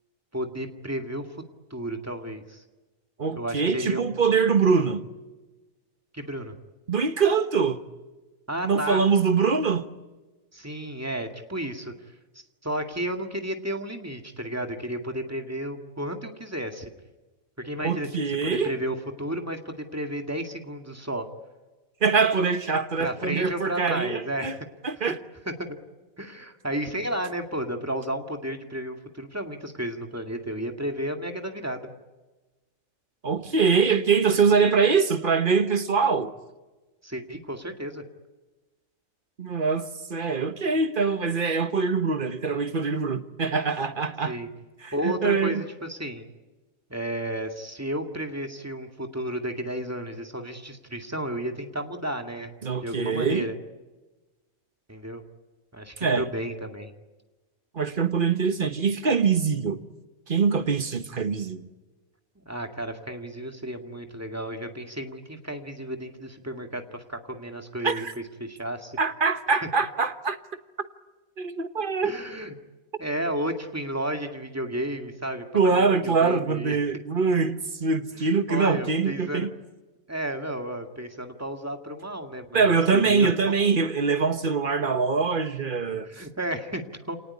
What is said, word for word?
Poder prever o futuro, talvez. Eu acho que Ok, seria tipo o poder do Bruno. que Bruno? Do Encanto! Ah, Não tá. falamos do Bruno? Sim, é, tipo isso. Só que eu não queria ter um limite, tá ligado? Eu queria poder prever o quanto eu quisesse. Porque imagina, Ok. tipo, você poder prever o futuro, mas poder prever dez segundos só. Poder chato, né? Pra frente Poder ou pra trás, porcaria. é. Aí, sei lá, né, pô, dá pra usar um poder de prever o futuro pra muitas coisas no planeta. Eu ia prever a Mega da Virada. Ok, ok. Então você usaria pra isso? Pra ganho pessoal? Sim, com certeza. Nossa, é, ok, então. Mas é, é o poder do Bruno, é literalmente o poder do Bruno. Sim. Ou outra coisa, tipo assim, é, se eu prevesse um futuro daqui dez anos e só visse destruição, eu ia tentar mudar, né? De Ok. alguma maneira, entendeu? Acho que pro É, bem também. acho que é um poder interessante. E ficar invisível? Quem nunca pensou em ficar invisível? Ah, cara, ficar invisível seria muito legal. Eu já pensei muito em ficar invisível dentro do supermercado pra ficar comendo as coisas depois que fechasse. É, ou tipo em loja de videogame, sabe? Fala, Claro, não, claro, game. poder. Putz, putz, quem nunca. Não, Olha, quem nunca pensando. pensou. É, não, ó, pensando pra usar pro mal, né? Não, Mas eu também, seria eu também. bom. Re- Levar um celular da loja. É, então.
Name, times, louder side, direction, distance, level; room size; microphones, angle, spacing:
voice 1, 0.3-1.2 1.7-2.6 3.4-4.1 6.1-6.5 8.5-9.0 10.5-11.9 12.6-16.9 17.6-21.3 23.0-24.5 25.5-25.8 26.2-31.9 37.0-38.0 44.3-44.5 44.9-46.3 46.9-52.5 52.8-53.6 54.9-55.2 55.7-56.9 62.4-68.1 68.4-69.0 72.0-72.5 73.0-76.8 78.2-79.5 80.1-83.5 86.1-87.2, right 1 dB, 10° right, 2.0 m, -32 dB
voice 2, 3.2-5.0 6.9-7.8 8.6-9.9 17.8-18.7 22.0-24.5 24.8-25.2 33.2-36.3 39.4-44.4 44.8-45.6 52.6-53.5 56.0-56.2 57.7-59.8 60.3-61.7 67.8-68.1 69.0-70.4 71.4-72.2 75.5-79.5 82.5-86.1, right 5 dB, 40° right, 1.4 m, -23 dB
27.5 x 19.0 x 9.8 m
omnidirectional pair, 1.4 m